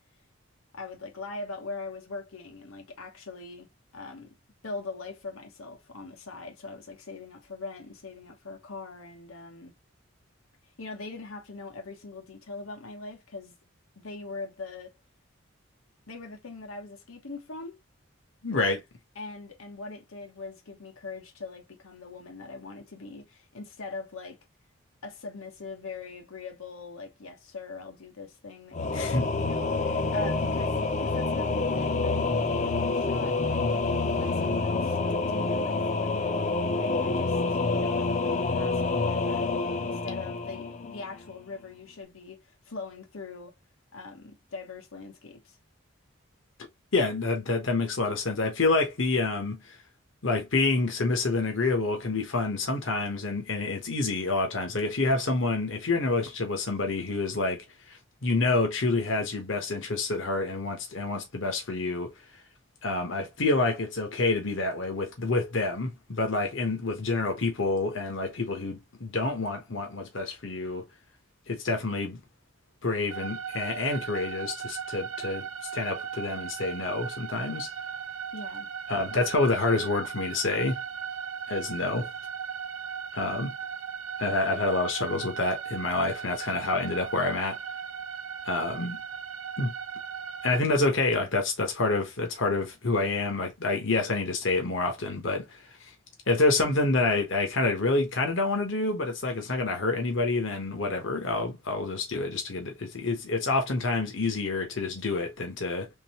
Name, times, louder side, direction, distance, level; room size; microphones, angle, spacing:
voice 1, 0.7-3.7 3.9-4.3 4.6-9.7 10.8-13.5 14.0-14.9 16.1-17.8 19.1-24.5 25.0-36.4 36.8-37.4 37.7-39.5 39.8-43.5 43.9-45.6 78.3-78.7, left 3 dB, 90° left, 1.1 m, -41 dB
voice 2, 18.4-18.8 28.9-29.3 46.9-49.7 50.2-62.1 62.8-70.8 71.5-72.2 72.8-75.5 75.7-77.7 78.9-80.8 81.5-82.1 83.1-83.5 84.2-87.6 88.4-89.0 89.6-89.7 90.4-95.9 96.3-105.9, left 3 dB, 65° left, 1.1 m, -28 dB
Singing / Musical instrument, 28.7-41.3, left 3 dB, 35° left, 0.6 m, -27 dB
sound 1, 73.1-90.6, right 7 dB, 90° right, 0.8 m, -37 dB
3.8 x 3.2 x 2.9 m
head